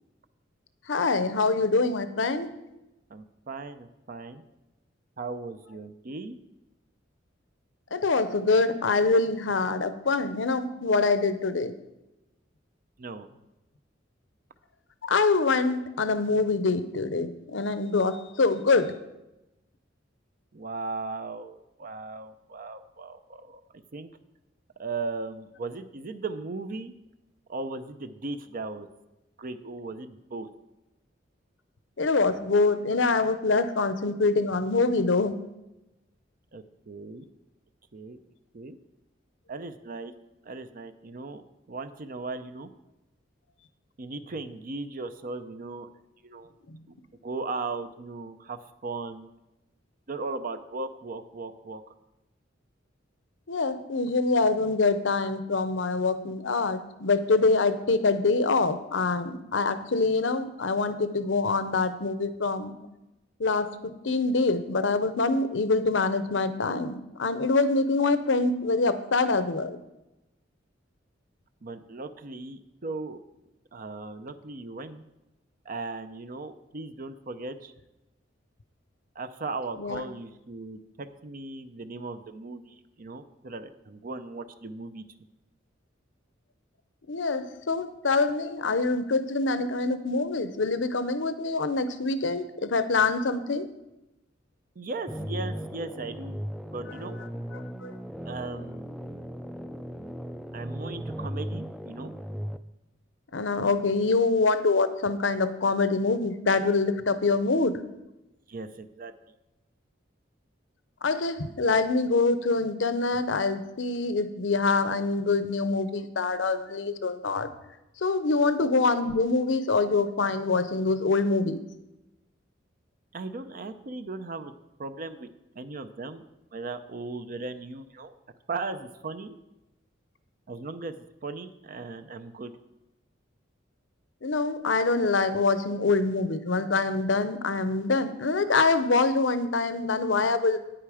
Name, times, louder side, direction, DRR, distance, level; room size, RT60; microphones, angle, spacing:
voice 1, 0.9-2.5 7.9-11.7 15.0-19.0 32.0-35.3 46.7-46.8 53.5-62.7 63.4-69.8 79.8-80.0 87.1-93.7 97.8-97.9 103.3-107.8 111.0-117.5 118.0-121.6 134.2-140.6, left 3 dB, 70° left, 12 dB, 0.7 m, -25 dB
voice 2, 3.1-4.4 5.2-6.4 13.0-13.3 20.5-23.6 23.9-24.1 24.8-26.9 27.5-28.9 29.4-30.5 36.5-37.3 37.9-38.2 38.5-38.8 39.5-40.1 40.4-42.7 44.0-45.9 46.2-46.5 47.2-49.3 50.1-51.8 71.6-73.2 73.7-75.0 75.6-77.7 79.2-85.0 94.8-96.4 96.7-97.2 98.2-99.0 100.5-102.1 108.5-109.1 123.1-124.5 124.8-125.3 125.5-126.2 126.5-128.1 128.5-129.4 130.5-131.0 131.2-132.5, right 3 dB, 45° right, 10 dB, 0.6 m, -37 dB
Dark Scary Sound, 95.1-102.6, equal, ahead, 0.3 m, -37 dB
9.8 x 8.8 x 4.9 m, 0.95 s
head